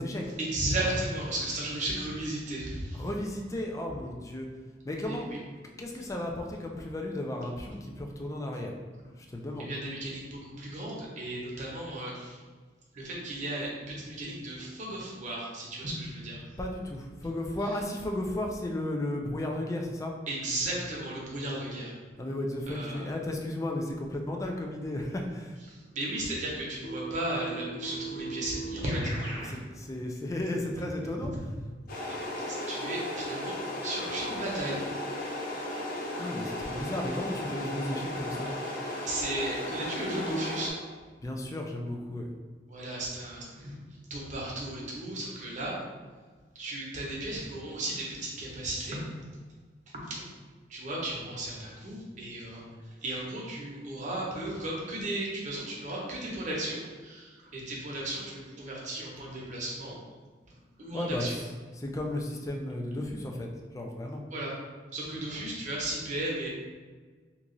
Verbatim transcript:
Exactement, parce que c'est un jeu d'échecs revisité. Revisité? Oh mon dieu. Mais comment? Oui. Qu'est-ce que ça va apporter comme plus-value d'avoir un pion qui peut retourner en arrière? Je te le demande. Il y a des mécaniques beaucoup plus grandes, et notamment euh, le fait qu'il y a une petite mécanique de fog of war, si tu vois ce que je veux dire. Pas du tout. Fog of war? Ah si, fog of war, c'est le, le brouillard de guerre, c'est ça? Exactement, le brouillard de guerre. Ah mais what the fuck, euh... ah, excuse-moi, mais c'est complètement dingue comme idée. Mais oui, c'est-à-dire que tu ne vois pas là où se trouvent les pièces ennemies. C'est très étonnant. Tu es finalement sur le champ de bataille. Ah mais c'est trop bizarre, mais comment tu peux jouer des échecs comme ça? C'est... Connais-tu le jeu Dofus? Bien sûr, j'aime beaucoup, ouais. Voilà, c'est un tour par tour et tout, sauf que là, tu as des pièces qui auront aussi des petites capacités. Tu vois, qui auront un certain coût, et, euh, et en gros, tu auras un peu comme que des... Tu n'auras que des points d'action, et tes points d'action, tu les convertis en points de déplacement ou en ouais, action. Bah, c'est comme le système de Dofus en fait, genre vraiment. Voilà, sauf que Dofus, tu as six P M et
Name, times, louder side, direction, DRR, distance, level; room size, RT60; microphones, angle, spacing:
voice 1, 0.4-3.0 5.0-5.4 9.6-12.4 12.9-16.4 20.3-21.9 22.7-23.0 25.9-29.3 32.4-33.6 33.8-34.8 39.0-40.7 42.7-43.8 44.1-45.7 46.5-49.1 50.1-50.3 50.7-52.6 53.0-60.0 60.8-61.4 64.3-64.5 64.9-66.5, right 1 dB, 45° right, -4 dB, 0.9 m, -35 dB
voice 2, 2.9-4.5 4.8-5.3 5.6-8.7 9.2-9.7 16.6-20.1 22.2-25.6 29.4-31.3 36.2-38.5 41.2-42.3 60.9-61.4 61.8-63.5 63.7-64.2, left 1 dB, 20° left, 1 dB, 0.4 m, -34 dB
Keyboard (musical), 26.8-29.6, right 3 dB, 85° left, 1.3 m, -38 dB
sound 1, 31.9-40.7, left 1 dB, 55° left, 0.7 m, -35 dB
2.9 x 2.4 x 3.8 m, 1.5 s
head